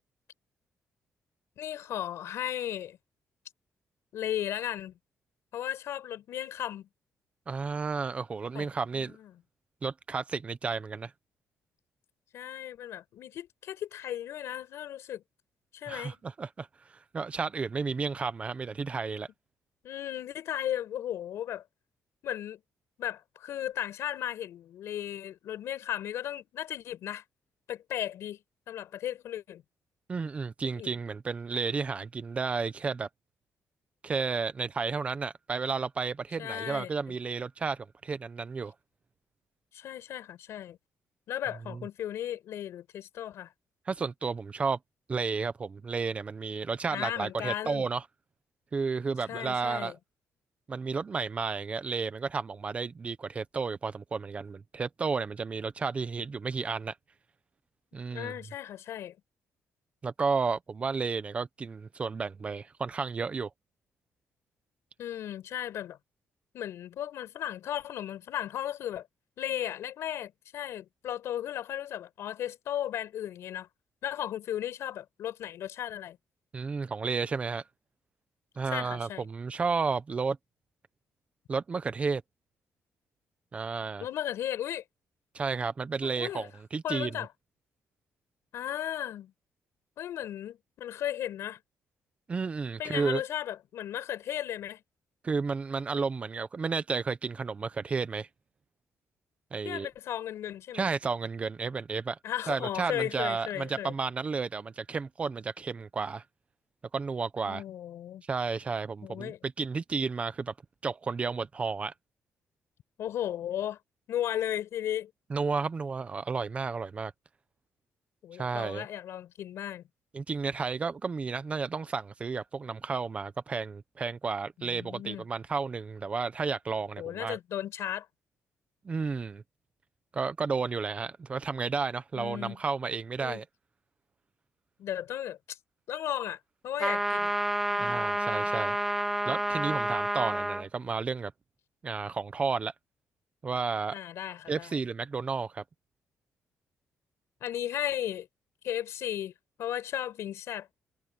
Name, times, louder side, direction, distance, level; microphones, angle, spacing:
voice 1, 1.6-3.0 4.1-4.9 5.5-6.9 8.5-8.7 8.9-9.3 12.3-15.2 15.7-16.1 19.8-21.6 22.2-22.6 23.0-27.2 27.7-28.4 28.7-29.6 30.8-30.9 36.4-36.9 39.7-40.8 41.3-43.5 46.9-47.9 49.3-50.0 57.9-59.1 65.0-66.0 66.5-69.1 69.4-73.7 74.0-76.2 78.7-79.3 84.0-84.8 86.0-86.5 86.8-87.3 88.5-89.3 90.0-91.6 92.8-94.8 99.7-100.9 102.2-103.9 107.4-108.2 109.0-109.4 113.0-113.8 114.1-115.1 118.2-119.8 124.6-125.2 127.0-128.1 132.2-132.6 133.2-133.4 134.8-135.6 135.9-136.4 136.6-137.3 137.7-138.6 143.9-144.8 147.4-148.3 148.6-149.3 149.6-150.7, left 11 dB, 70° left, 7.0 m, -35 dB
voice 2, 7.5-9.2 9.8-11.1 15.9-19.3 30.1-33.1 34.0-38.7 41.7-41.8 43.9-44.8 45.1-48.0 48.7-49.9 50.7-56.9 57.9-58.3 60.0-63.5 76.5-77.6 78.6-80.4 81.5-82.2 83.5-84.1 85.3-87.3 92.3-93.2 95.2-98.3 99.5-99.9 100.7-102.2 102.5-106.2 106.9-107.6 108.3-110.5 110.8-111.9 115.3-117.1 118.3-118.9 120.1-127.4 128.8-129.4 130.1-133.4 137.8-138.8 139.3-141.3 141.8-142.7 143.4-143.9 144.5-145.6, right 4 dB, 25° right, 0.9 m, -32 dB
sound 1, 136.8-140.7, right 1 dB, 5° right, 0.3 m, -29 dB
cardioid pair, 155°, 5 cm